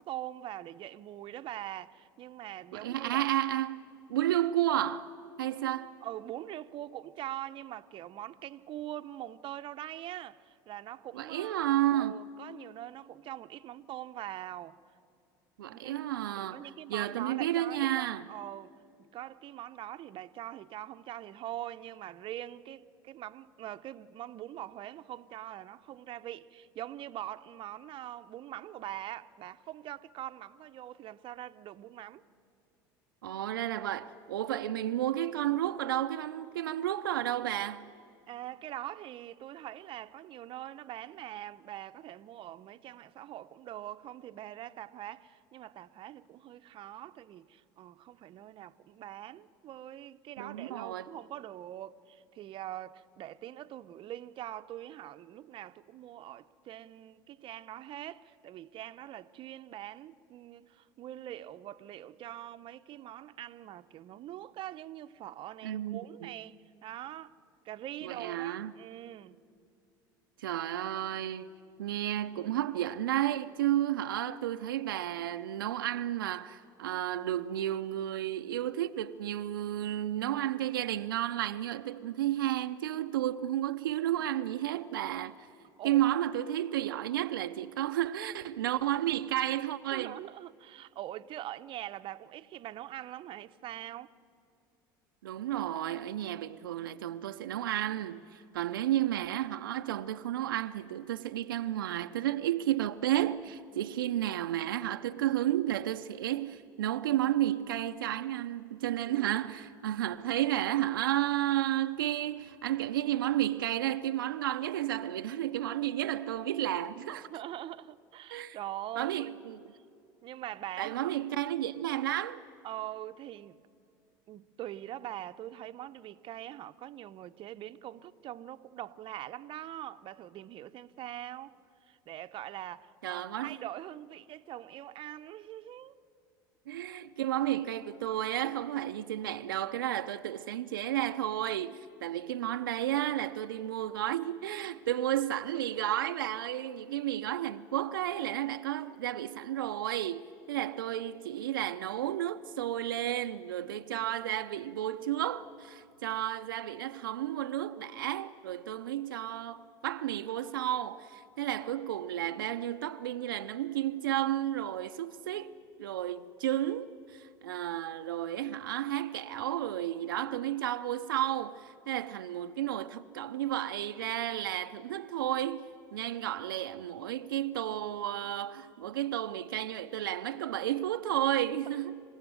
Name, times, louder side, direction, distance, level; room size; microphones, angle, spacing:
voice 1, 0.0-3.3 6.0-11.6 11.9-14.8 15.7-16.0 16.4-32.2 38.3-67.4 67.6-69.4 85.8-86.2 89.9-94.1 109.1-109.4 117.3-119.5 120.2-121.1 122.6-123.7 124.3-131.6 131.8-136.0 145.5-145.8, right 13 dB, 50° right, 0.7 m, -43 dB
voice 2, 2.7-5.1 5.4-5.9 11.1-12.3 15.6-18.3 33.2-37.9 50.4-51.1 65.6-66.3 68.0-68.7 70.4-71.5 71.8-85.4 85.8-90.2 95.2-117.3 118.3-118.6 119.0-119.7 120.8-122.4 133.0-133.6 136.7-165.5 165.8-182.0, right 13 dB, 85° right, 0.5 m, -32 dB
27.0 x 16.0 x 9.4 m
hypercardioid pair, 75°, 11 cm